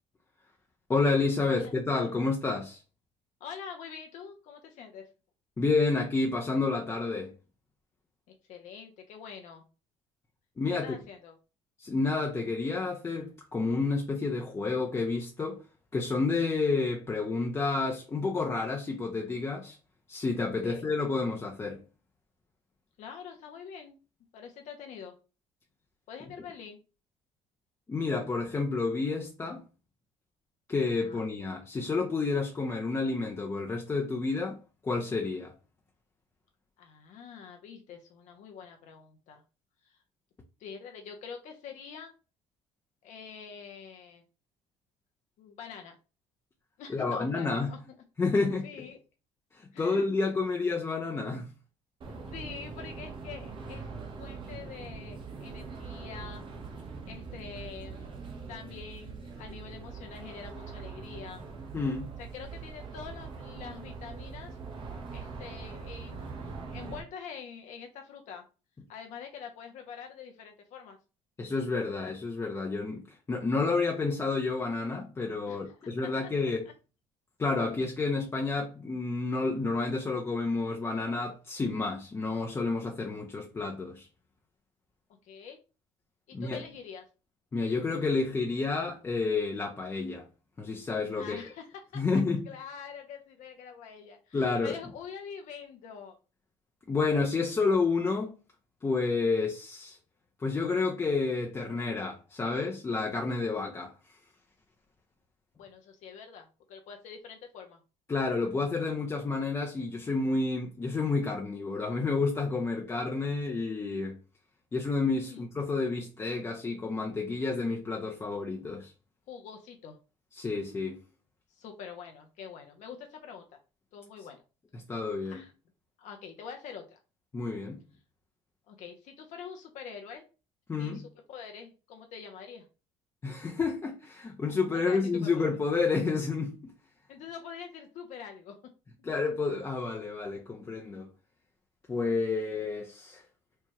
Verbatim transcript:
Hola Elizabeth, ¿qué Hola. tal? ¿Cómo estás? Hola, muy bien. ¿Y tú? ¿Cómo te sientes? Bien, aquí pasando la tarde. Excelente, qué bueno. ¿Qué Mira, andas te- haciendo? nada, te quería hacer como una especie de juego que he visto, que son de preguntas un poco raras, hipotéticas. Si te apetece, Ok. lo podemos hacer. Claro, está muy bien. Parece entretenido. ¿Puedes enviarme el link? Mira, por ejemplo, vi esta que Ajá. ponía, si solo pudieras comer un alimento por el resto de tu vida, ¿cuál sería? Ah, viste, eso es una muy buena pregunta. Fíjate, yo creo que sería eh, banana. La No, banana. plátano. Sí, ¿Todo el día comerías banana? sí, porque es que es tu fuente de energía, este, también a nivel emocional genera mucha alegría. O sea, creo que tiene todas las, las vitaminas este, en- envueltas en, en esta fruta. Además de que la puedes preparar de diferentes formas. Eso es verdad, eso es verdad. Yo n- no, no lo habría pensado yo, banana, pero es verdad que, claro, aquí es que en España mm, no, normalmente solo comemos banana sin más, no solemos hacer muchos platos. ¿Ok? ¿Y tú qué Mira, elegirías? mira, yo creo que elegiría eh, la paella. No sé si sabes lo que Ah, es. claro que sí, sé que era paella. Claro, Pero es un alimento. bueno, si es solo uno, pues, pues yo creo que ternera, ¿sabes? La carne de vaca. Bueno, eso sí es verdad, porque lo puede hacer de diferentes formas. Claro, lo puedo hacer de muchas maneras y yo soy muy, yo soy muy carnívoro. A mí me gusta comer carne y, y es uno de mis, un trozo de bistec así con mantequilla es de mis platos favoritos. Jugosito. Sí, sí, Súper bueno, qué bueno. Me gusta esa pregunta. Estuvo muy buena. ha estado bien. Ok, te voy a hacer otra. Muy bien. Ok, si tú fueras un superhéroe sin Mm. superpoderes, ¿cómo te llamarías? Un O sea, superhéroe sin sin superpoderes. superpoderes. Entonces no podrías ser super algo. Claro, pod- ah, vale, vale, comprendo. Pues...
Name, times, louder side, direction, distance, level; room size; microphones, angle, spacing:
voice 1, 0.9-2.8 5.6-7.3 10.6-11.0 11.8-15.6 15.9-19.8 20.1-21.8 27.9-29.6 30.7-34.6 34.8-35.5 46.9-47.7 48.2-48.7 49.6-51.5 61.7-62.1 71.4-76.7 77.4-84.1 86.3-86.6 87.5-90.2 90.6-91.4 91.9-92.5 94.3-94.8 96.9-98.3 98.8-100.0 100.4-103.9 108.1-114.2 114.7-118.9 120.4-121.0 124.9-125.4 127.3-127.8 130.7-131.0 133.2-136.7 139.0-141.1 141.9-143.2, left 3 dB, 20° left, 0.5 m, -30 dB
voice 2, 3.4-5.1 8.5-9.7 10.7-11.4 20.6-20.9 23.0-23.9 24.3-25.2 26.1-26.8 31.0-31.3 36.8-39.4 39.8-40.0 40.6-42.1 43.0-44.2 45.4-46.0 46.8-47.8 48.6-49.0 49.7-50.1 52.1-53.9 54.2-56.4 57.1-58.2 58.5-61.5 62.2-64.6 65.1-68.4 68.9-71.0 75.5-75.8 76.0-76.1 85.2-85.6 86.3-87.0 91.0-92.0 92.4-96.2 105.6-107.8 115.1-115.5 119.3-120.0 121.5-123.4 123.9-124.4 125.2-125.5 126.0-127.0 128.7-130.3 130.8-131.0 131.3-132.6 134.7-135.5 137.1-138.6, left 7 dB, 65° left, 0.7 m, -45 dB
sound 1, 52.0-67.0, right 4 dB, 35° right, 1.0 m, -42 dB
4.6 x 2.2 x 3.0 m
cardioid pair, 125°, 14 cm